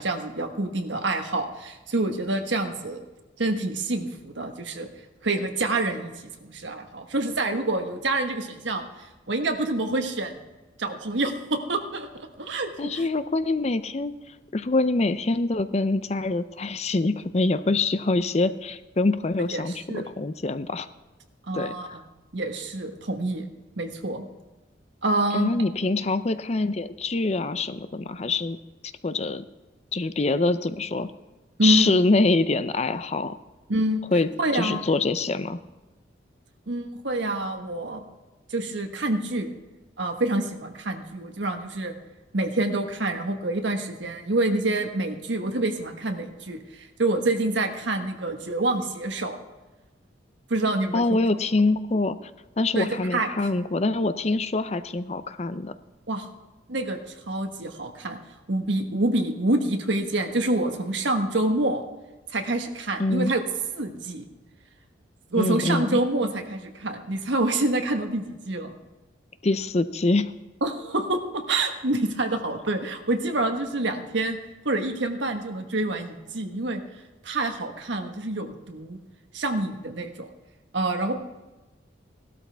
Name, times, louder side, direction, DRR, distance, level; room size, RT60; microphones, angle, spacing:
voice 1, 0.0-3.0 3.4-4.9 5.2-10.4 10.8-13.1 19.5-20.1 21.5-22.0 22.3-23.5 23.8-24.3 25.0-25.6 31.6-31.9 33.7-34.1 34.4-34.8 36.7-38.0 38.5-39.5 40.0-41.9 42.3-49.4 50.5-51.2 52.7-53.3 56.1-56.3 56.7-57.0 57.3-58.2 58.5-61.8 62.3-63.4 63.7-64.2 65.3-68.8 70.6-74.4 74.6-76.8 77.2-79.0 79.3-80.3 80.7-81.2, right 2 dB, 70° right, 5 dB, 1.3 m, -27 dB
voice 2, 12.8-14.1 14.5-20.9 21.5-21.7 25.3-28.6 29.0-29.5 29.9-31.1 31.6-33.4 34.1-35.6 50.9-52.2 52.6-55.7 63.0-63.3 65.4-66.0 69.4-70.3, left 3 dB, 35° left, 12 dB, 0.5 m, -25 dB
16.5 x 12.5 x 3.4 m, 1.1 s
head